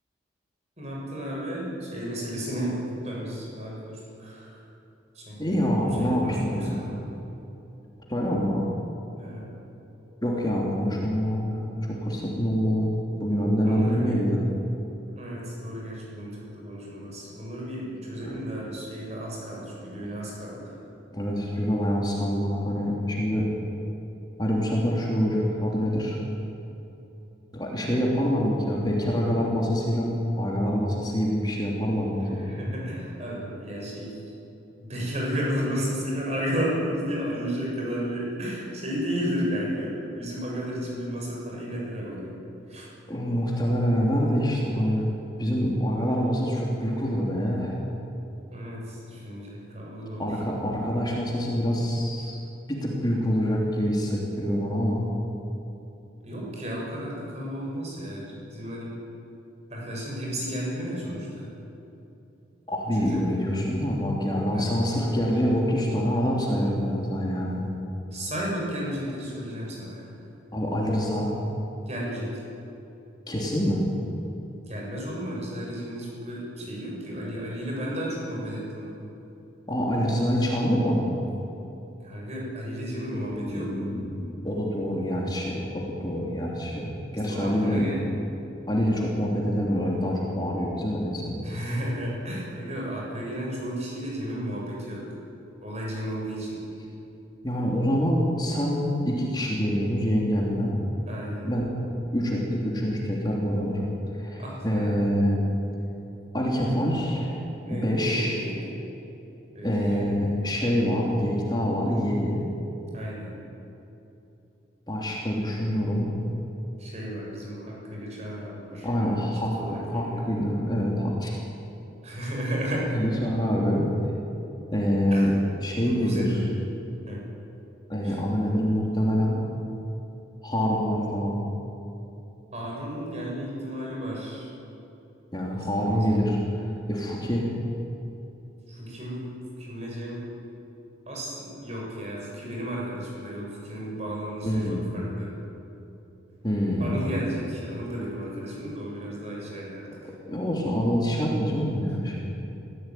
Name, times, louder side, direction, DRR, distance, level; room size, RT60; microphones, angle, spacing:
voice 1, 0.8-2.8 3.0-4.6 5.1-5.6 6.0-7.1 9.2-9.5 13.6-14.2 15.2-20.8 27.8-28.0 32.2-34.3 34.8-42.4 42.7-42.9 48.5-50.3 56.2-58.9 59.7-61.5 62.9-63.2 64.5-64.7 68.1-70.1 71.9-72.4 74.7-79.0 82.0-83.8 87.2-88.0 91.4-95.0 95.6-96.6 101.1-101.5 104.4-105.0 107.6-108.7 109.5-109.7 112.9-113.4 116.8-119.2 119.6-120.3 122.0-122.9 125.1-125.4 125.8-126.6 127.1-127.2 128.0-128.2 132.5-134.5 135.5-136.2 138.7-139.3 139.6-140.2 141.1-145.3 146.8-150.1, equal, 35° right, -3 dB, 7.3 m, -33 dB
voice 2, 5.4-6.9 8.1-8.7 10.2-12.9 13.2-14.4 18.2-18.4 21.1-23.5 24.4-26.2 27.5-32.4 43.1-45.1 45.4-47.8 50.2-52.4 52.7-55.1 62.7-67.7 70.5-71.3 73.3-73.8 79.7-81.2 83.1-87.9 88.7-91.3 97.4-100.8 101.4-101.8 102.1-103.8 104.1-105.5 106.3-107.4 107.7-108.4 109.6-112.4 114.9-116.1 118.8-119.5 119.8-121.4 122.9-123.8 124.7-125.3 125.6-126.4 127.9-129.5 130.4-131.4 135.3-137.5 144.4-144.8 146.4-147.0 150.0-152.2, equal, 20° left, -2 dB, 3.1 m, -26 dB
24.0 x 16.0 x 9.3 m, 3.0 s
head